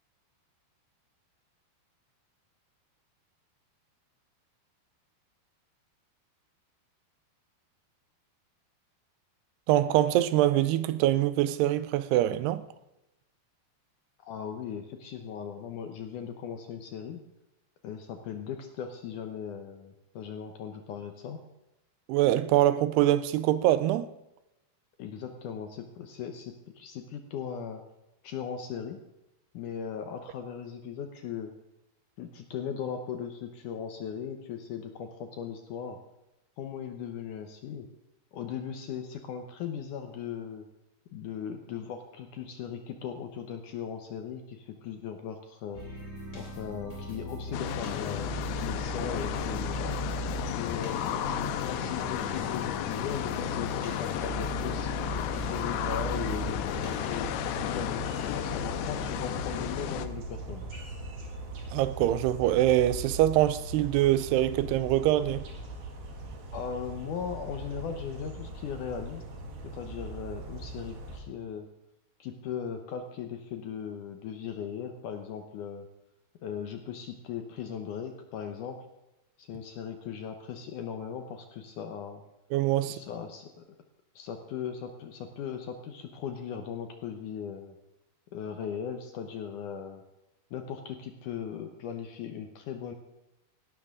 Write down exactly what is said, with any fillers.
Donc comme ça, tu m'avais dit que tu as une nouvelle série préférée, non? Ah oui, effectivement. Alors là, moi, je viens de commencer une série. Elle s'appelle Dexter, si jamais euh, t'as jamais entendu parler de ça. Ouais, elle parle à propos d'un psychopathe, non? Exactement. C'est c'est- c'est- c'est plutôt un tueur en série, mais euh, à travers les épisodes, tu, tu, tu te mets dans la peau de ce tueur en série, tu essaies de comprendre son histoire, comment il est devenu ainsi. Au début, c'est c'est quand même très bizarre de, de, de voir toute une série qui tourne autour d'un tueur en série qui fait plusieurs meurtres, euh, enfin, qui est obsédé par euh, le sang et tuer les gens. Et euh, tu commences à suivre les deux épisodes, et passer étape par étape ses détails, et, et au fur et à mesure que ça avance, tu vas prendre mieux dans le personnage. D'accord, je vois. Et c'est ça ton style de série que tu aimes regarder? Euh, moi, en général, j'aime bien tout ce qui est réaliste, c'est-à-dire euh, une série qui, euh, qui peut calquer des faits de, de vie réelle. Par exemple, euh, euh, je peux citer Prison Break, par exemple. C'est une série que j'ai appréciée énormément parce que ça, Et moi aussi. ça, ça, ça peut, ça peut, ça peut, ça peut se produire dans notre vie euh, euh, réelle, c'est-à-dire euh, n'importe qui peut planifier une très bonne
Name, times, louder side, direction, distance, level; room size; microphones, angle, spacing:
voice 1, 9.7-12.7 22.1-24.1 61.7-65.5 82.5-83.0, right 14 dB, 90° right, 2.8 m, -24 dB
voice 2, 14.2-17.2 17.8-21.4 25.0-27.8 28.2-29.0 29.5-31.5 32.2-36.0 36.6-37.9 38.3-40.7 41.1-45.9 46.3-50.0 50.5-54.9 55.5-57.3 57.6-60.8 66.5-69.2 69.7-71.7 72.2-75.9 76.4-78.8 79.4-82.2 82.9-83.6 84.2-87.8 88.3-90.0 90.5-92.9, left 7 dB, 70° left, 2.0 m, -38 dB
sound 1, 45.7-57.0, right 1 dB, 20° left, 3.4 m, -38 dB
sound 2, 47.5-60.1, left 12 dB, 85° left, 2.8 m, -33 dB
sound 3, 55.0-71.2, right 2 dB, 65° right, 3.9 m, -40 dB
17.5 x 12.0 x 3.7 m
omnidirectional pair, 4.6 m